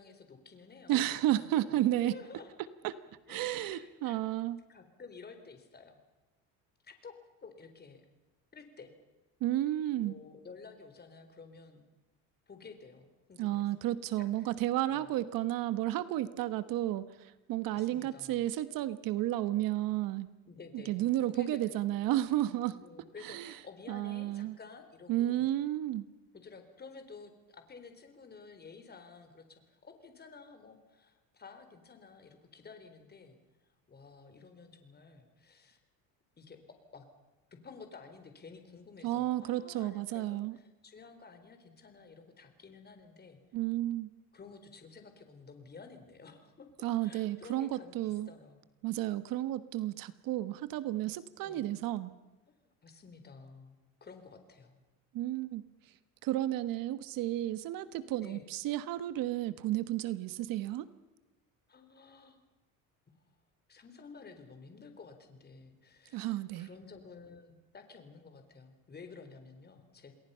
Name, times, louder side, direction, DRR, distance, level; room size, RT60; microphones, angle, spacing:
voice 1, 0.0-2.6 3.3-4.2 4.7-6.0 6.8-7.1 7.4-8.0 8.5-8.9 10.0-11.8 12.5-13.7 14.2-14.5 14.9-15.1 17.7-18.5 20.5-22.1 22.7-25.5 26.3-33.4 33.9-35.8 36.4-36.6 36.9-37.1 37.5-43.4 44.3-48.7 51.4-51.7 52.6-54.8 58.2-58.5 61.7-62.4 63.7-70.1, left 4 dB, 25° left, 7 dB, 4.0 m, -52 dB
voice 2, 0.9-2.1 2.8-2.9 3.3-4.6 9.4-10.1 13.4-20.3 20.7-22.8 23.2-23.5 23.9-24.6 25.1-26.0 39.0-40.6 43.5-44.1 46.8-48.3 48.8-52.1 55.1-55.6 56.2-60.9 66.1-66.7, right 14 dB, 70° right, 14 dB, 1.3 m, -32 dB
28.5 x 21.0 x 5.7 m, 1.1 s
cardioid pair, 120°, 35 cm